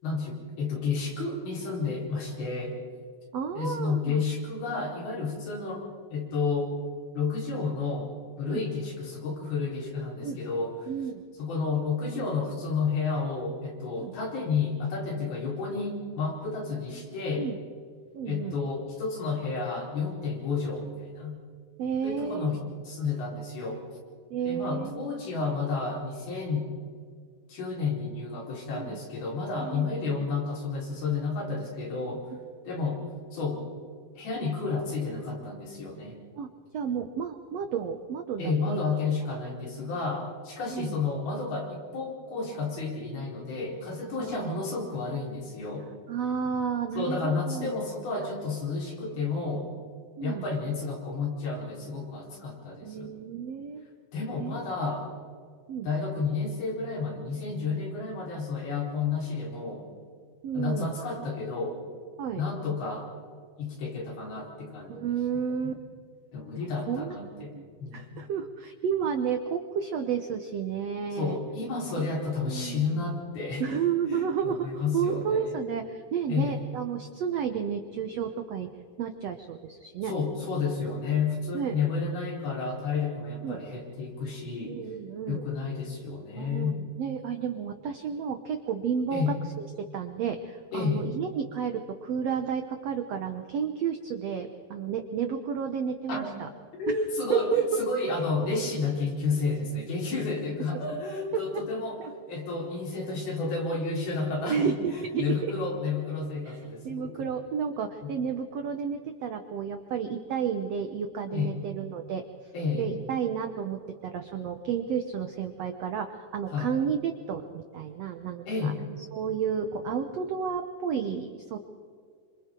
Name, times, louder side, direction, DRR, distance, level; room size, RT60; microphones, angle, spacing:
voice 1, 0.0-2.8 3.6-6.8 7.1-8.1 8.4-10.9 11.4-17.5 18.3-21.4 22.0-23.9 24.4-26.7 27.5-32.3 32.6-33.0 33.3-33.7 34.2-36.2 38.4-45.9 46.9-49.7 50.2-53.1 54.1-55.1 55.8-59.9 60.5-61.8 62.4-63.1 63.6-65.0 66.3-68.2 71.1-73.8 74.1-75.5 76.3-76.6 80.0-84.8 85.3-86.8 89.1-89.4 90.7-91.0 96.1-96.3 96.8-102.0 102.3-107.3 108.0-108.1 111.3-111.6 112.5-112.9 116.5-116.7 118.5-118.8, left 4 dB, 80° left, -2 dB, 6.2 m, -31 dB
voice 2, 3.3-4.2 8.5-8.6 10.2-10.4 10.9-11.2 14.0-14.1 17.4-17.6 18.1-18.6 21.8-22.6 24.3-25.1 28.7-29.0 29.6-30.0 32.3-32.4 36.4-36.5 36.7-38.8 40.7-41.0 44.2-44.6 46.1-47.8 50.2-50.4 52.8-53.8 54.4-54.6 55.7-55.9 60.4-60.9 62.2-62.4 64.9-65.7 66.9-67.1 67.5-67.6 67.9-71.4 71.9-72.1 72.4-73.1 73.6-78.7 79.0-80.1 81.5-81.7 83.4-83.6 84.7-85.4 86.4-89.4 89.8-96.5 97.3-97.6 100.7-100.8 101.3-101.4 102.0-102.1 104.5-105.5 106.4-106.6 106.8-112.2 112.7-118.7 119.1-121.6, right 7 dB, 85° right, 6 dB, 1.4 m, -31 dB
27.5 x 26.0 x 3.8 m, 2.1 s
omnidirectional pair, 4.3 m